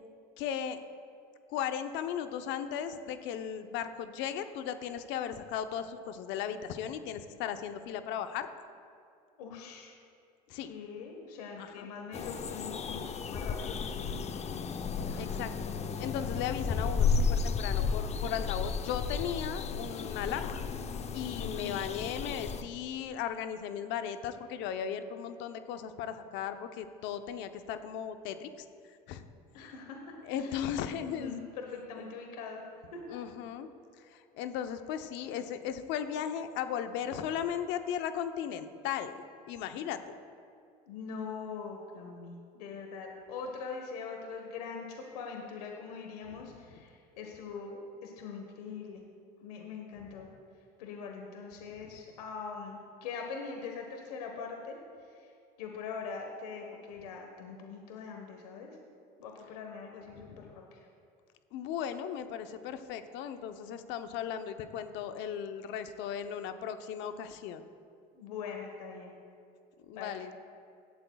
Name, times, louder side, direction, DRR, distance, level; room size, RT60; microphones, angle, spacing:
voice 1, 0.4-0.8 1.5-8.5 10.5-10.7 11.6-11.9 14.0-14.2 15.2-20.6 21.1-28.7 29.1-29.3 30.2-31.4 32.0-32.1 33.1-33.7 34.1-40.1 60.2-60.4 61.5-67.6 69.9-70.4, left 9 dB, 70° left, 8 dB, 0.8 m, -36 dB
voice 2, 9.4-9.9 10.6-14.4 15.0-15.4 21.3-21.7 29.5-30.6 31.0-32.6 32.9-33.2 40.9-49.0 49.4-50.3 50.8-55.3 55.6-58.7 59.2-60.8 68.1-69.1 70.0-70.2, left 5 dB, 90° left, 2 dB, 1.3 m, -42 dB
sound 1, 12.1-22.6, left 5 dB, 35° left, 0.7 m, -33 dB
17.0 x 12.0 x 2.3 m, 2.4 s
supercardioid pair, 90°, 20 cm